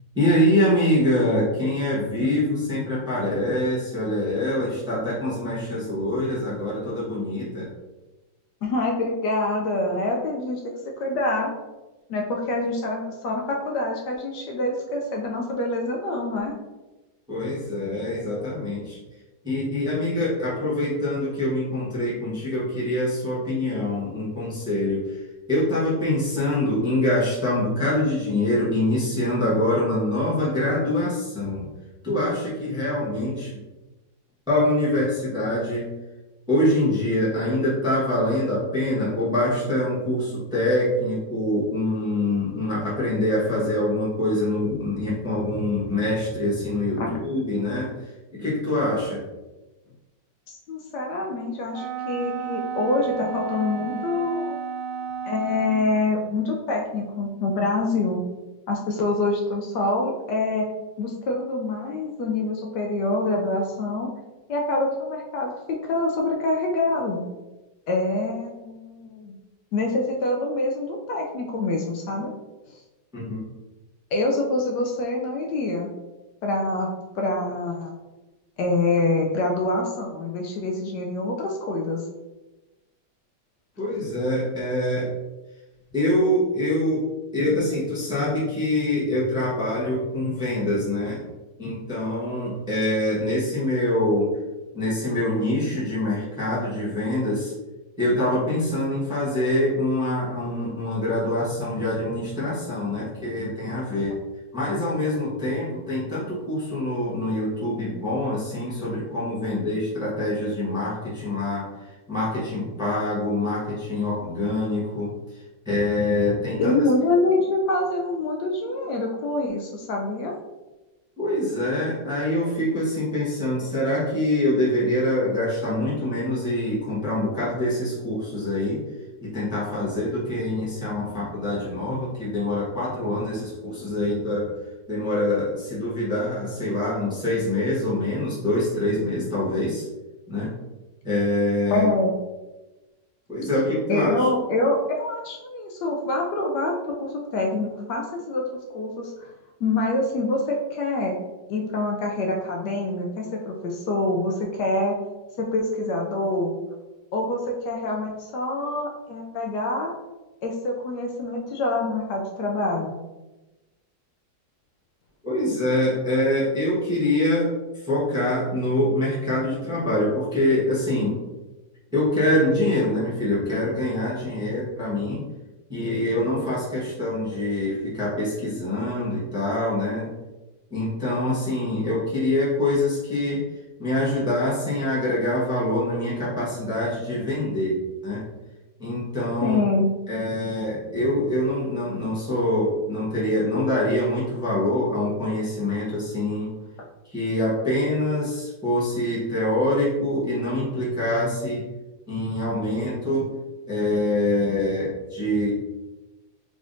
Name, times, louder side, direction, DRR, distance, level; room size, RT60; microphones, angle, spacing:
voice 1, 0.1-7.7 17.3-19.0 19.4-25.2 25.5-31.7 32.0-33.6 34.5-35.9 36.5-47.9 48.3-49.2 73.1-73.4 83.8-85.1 85.9-87.1 87.3-91.3 91.6-94.3 94.7-97.5 98.0-104.2 104.5-116.8 121.2-128.8 129.2-134.5 134.9-139.9 140.3-140.5 141.0-141.9 143.3-144.3 165.2-167.5 167.8-171.2 171.9-175.3 175.7-180.1 180.7-183.4 183.8-187.8 188.0-188.3 188.8-189.6 190.1-196.5 197.1-201.6 202.1-203.3 203.7-205.5, left 1 dB, 5° right, -8 dB, 0.8 m, -25 dB
voice 2, 8.6-10.7 11.0-11.5 12.1-16.6 47.0-47.1 50.5-54.5 55.2-58.2 58.7-60.7 61.0-64.1 64.5-67.2 67.9-69.4 69.7-72.3 74.1-75.9 76.4-76.9 77.1-77.9 78.6-82.0 116.6-120.3 141.7-142.1 143.9-146.7 147.0-148.4 148.7-149.3 149.6-151.1 151.5-155.0 155.4-156.6 157.1-159.9 160.4-162.9 189.4-189.9, left 2 dB, 75° left, 0 dB, 1.1 m, -25 dB
Wind instrument woodwind instrument, 51.7-56.0, right 7 dB, 80° right, 1.3 m, -32 dB
3.7 x 3.4 x 2.5 m, 1.1 s
omnidirectional pair, 2.0 m